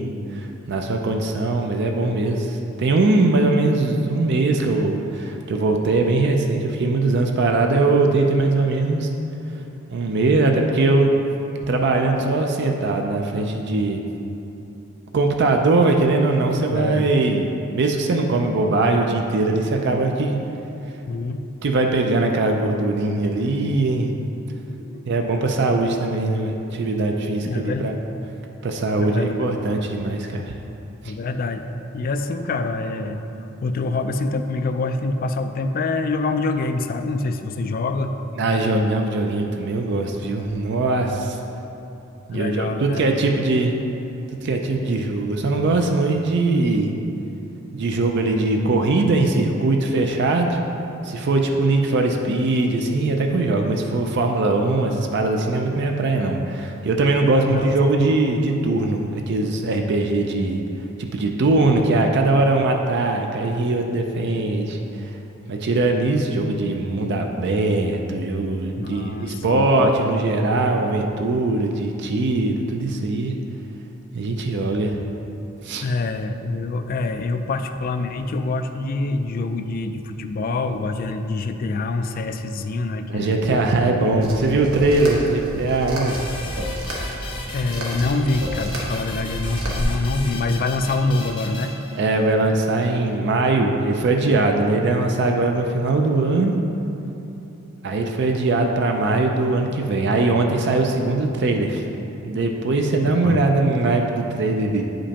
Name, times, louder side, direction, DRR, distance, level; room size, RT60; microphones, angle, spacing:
voice 1, 0.0-9.1 9.5-9.6 9.9-11.1 11.7-14.0 15.1-20.4 21.6-24.3 25.1-27.9 28.6-30.5 31.0-31.1 38.4-41.4 42.3-43.7 44.4-47.0 47.7-50.6 51.0-60.6 61.0-65.2 65.5-73.3 74.1-75.0 75.6-75.8 83.1-86.1 92.0-96.5 97.8-101.8 102.2-104.8, right 2 dB, 55° right, 2 dB, 0.4 m, -21 dB
voice 2, 16.7-17.1 21.1-21.5 24.7-25.0 27.5-27.9 29.0-29.5 31.0-33.2 33.6-38.1 42.3-43.1 57.5-57.7 68.8-69.9 75.8-83.4 87.5-91.7 103.0-103.5, left 3 dB, 45° left, 7 dB, 0.3 m, -25 dB
sound 1, 84.2-89.8, equal, 75° right, 1.2 m, -31 dB
sound 2, 86.1-92.4, left 2 dB, 25° left, 0.8 m, -36 dB
8.7 x 5.1 x 2.9 m, 2.9 s
head